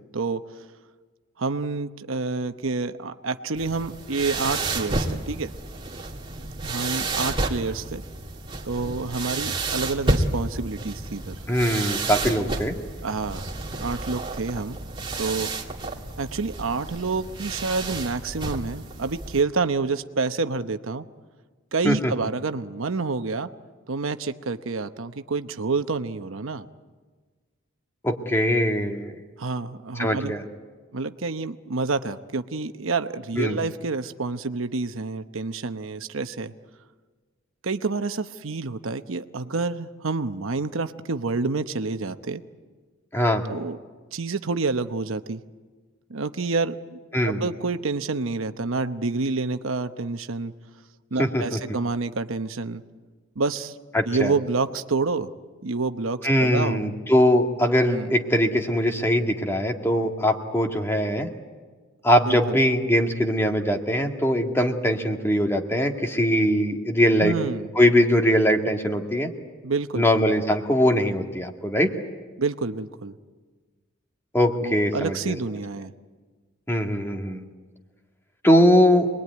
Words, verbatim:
तो हम अ, के अ, एक्चुअली हम ये आठ प्लेयर्स थे, ठीक है? हम आठ प्लेयर्स थे, तो हमारी अलग-अलग रिस्पॉन्सिबिलिटीज़ थी इधर। हुँ, काफ़ी लोग थे। हाँ, आठ लोग थे हम, तो एक्चुअली आठ लोग ही शायद मैक्सिमम है। अभी खेलता नहीं हूँ, जस्ट पैसे भर देता हूँ। कई-कभार अगर मन हो गया, तो मैं चेक करके आता हूँ कि कोई झोल तो नहीं हो रहा ना? ओके, हाँ, समझ हमारी गया। मतलब क्या ये मज़ा था क्योंकि यार रियल हुँ, लाइफ़ के रिस्पॉन्सिबिलिटीज़ हैं, टेंशन है, स्ट्रेस है। कई कभार ऐसा फ़ील होता है कि अगर हम माइनक्राफ़्ट के वर्ल्ड में चले जाते, हाँ, तो चीज़ें थोड़ी अलग हो जाती। क्योंकि यार तब हुँ। कोई टेंशन नहीं रहता, ना डिग्री लेने का टेंशन, ना पैसे कमाने का टेंशन। बस ये अच्छा। वो ब्लॉक्स तोड़ो, ये वो ब्लॉक्स लगाओ। हुँ, तो अगर हुँ, एक तरीके से मुझे सही दिख रहा है, तो आपको जो है, आप जब बिल्कुल। भी गेम्स की दुनिया में जाते हैं, तो एकदम टेंशन फ्री हो जाते हैं, किसी रियल लाइफ़ हुँ, कोई भी जो रियल लाइफ़ टेंशन होती है, बिल्कुल, नॉर्मल इंसान को वो नहीं होती आपको, राइट? बिल्कुल, बिल्कुल। वो ओके, समझ अलग-सी गया, समझ दुनिया गया। है। हुँ, हुँ, हुँ, हुँ। तो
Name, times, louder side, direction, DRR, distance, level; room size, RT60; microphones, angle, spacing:
voice 1, 1.4-5.5 6.6-8.0 8.7-11.3 13.0-13.5 13.8-14.8 15.2-15.5 16.2-21.1 21.7-23.5 23.9-26.7 29.4-30.3 30.9-36.5 37.6-42.4 43.5-43.8 44.1-45.4 46.1-47.0 47.2-50.5 51.1-52.8 53.4-53.8 54.0-55.3 55.6-56.8 57.9-58.2 62.3-62.6 67.2-67.7 69.6-70.0 72.4-73.2 74.6-75.9, right 3 dB, 80° right, 9 dB, 0.9 m, -28 dB
sound 1, 3.5-19.4, right 2 dB, 25° right, 2.3 m, -31 dB
voice 2, 11.5-12.7 21.9-22.0 28.0-29.1 30.0-30.4 33.4-33.6 43.1-43.4 47.1-47.4 51.2-51.4 53.9-54.3 56.2-61.3 62.0-67.3 67.8-69.3 70.0-71.9 74.3-75.3 76.7-77.4 78.4-79.1, equal, 10° left, 3 dB, 1.9 m, -21 dB
26.5 x 21.0 x 9.5 m, 1.4 s
head